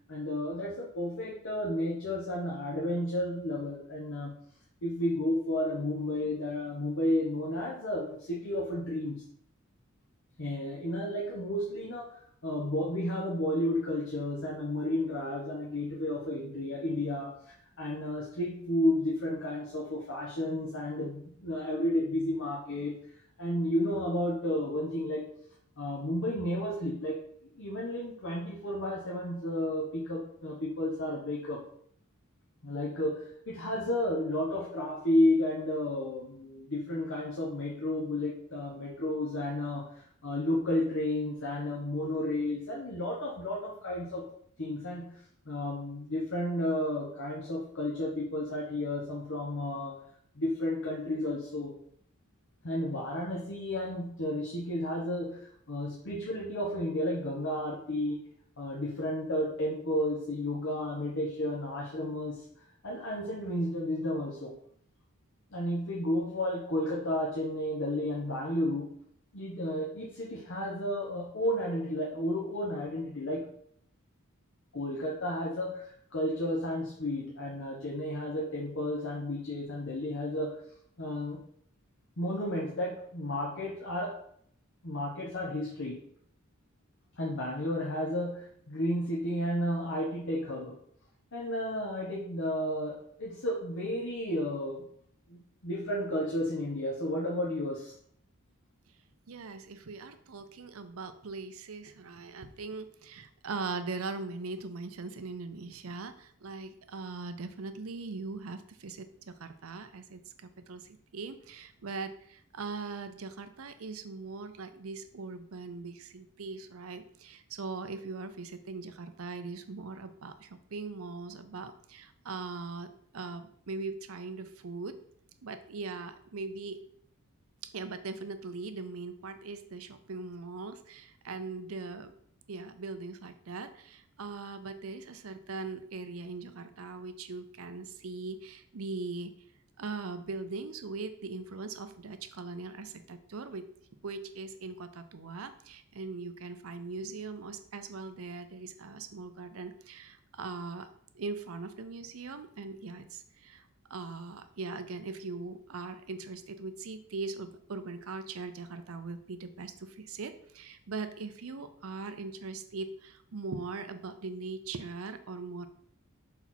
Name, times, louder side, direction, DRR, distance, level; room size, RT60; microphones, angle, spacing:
voice 1, 0.1-4.3 4.8-9.2 10.4-23.0 23.4-25.3 25.8-31.6 32.6-44.3 44.6-45.2 45.5-49.9 50.3-51.8 52.6-58.2 58.6-62.4 62.8-64.5 65.5-68.9 69.3-73.5 74.7-75.8 76.1-80.6 81.0-81.4 82.2-84.2 84.8-86.0 87.2-90.8 91.3-94.9 95.3-97.9, left 1 dB, 60° left, -3 dB, 1.1 m, -32 dB
voice 2, 99.3-125.0 125.4-126.8 127.6-132.1 132.5-139.3 139.8-143.7 144.0-150.9 151.1-165.7, right 3 dB, 75° right, 10 dB, 0.6 m, -40 dB
5.8 x 4.3 x 4.1 m, 0.64 s
head